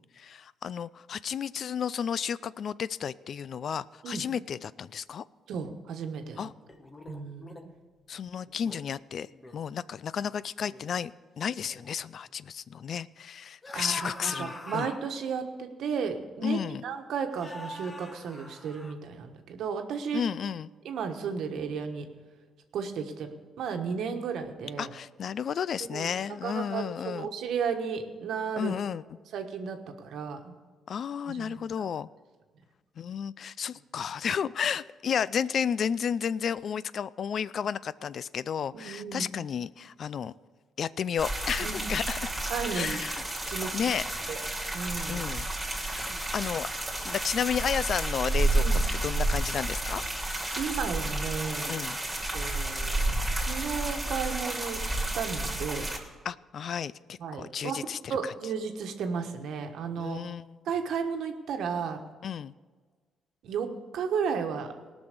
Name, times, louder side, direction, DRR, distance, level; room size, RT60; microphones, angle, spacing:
voice 1, 0.0-5.2 6.4-6.5 8.1-9.3 9.5-11.1 11.4-14.9 16.4-16.8 20.1-20.7 24.8-27.3 28.6-29.0 30.9-32.1 33.0-40.3 40.8-42.3 42.7-43.2 43.7-44.0 45.1-45.5 45.8-46.7 47.0-50.0 51.7-52.0 56.2-58.3 60.0-60.4 62.2-62.5, left 7 dB, 55° left, 19 dB, 0.3 m, -32 dB
voice 2, 5.5-6.4 7.1-7.6 13.7-14.0 14.2-20.2 20.8-22.1 22.7-23.3 23.6-24.9 25.9-26.1 26.4-28.7 29.3-30.5 31.3-31.6 38.7-39.3 41.6-41.8 42.5-43.0 43.5-43.8 44.3-44.4 44.7-45.2 46.1-46.2 48.6-48.8 50.6-51.8 52.3-53.1 53.4-54.8 55.1-55.9 57.2-57.8 58.1-60.2 60.6-62.0 63.4-64.7, right 6 dB, 75° right, 5 dB, 1.2 m, -33 dB
sound 1, 6.7-7.7 8.4-8.8 9.2-9.6 10.3-10.4 10.7-10.9 11.6-11.9 13.6-15.0 16.0-16.1 17.3-18.9, left 2 dB, 25° left, 1.3 m, -43 dB
sound 2, 41.2-56.0, right 2 dB, 10° right, 2.7 m, -31 dB
18.5 x 6.2 x 6.6 m, 1.5 s
cardioid pair, 90°, 0 cm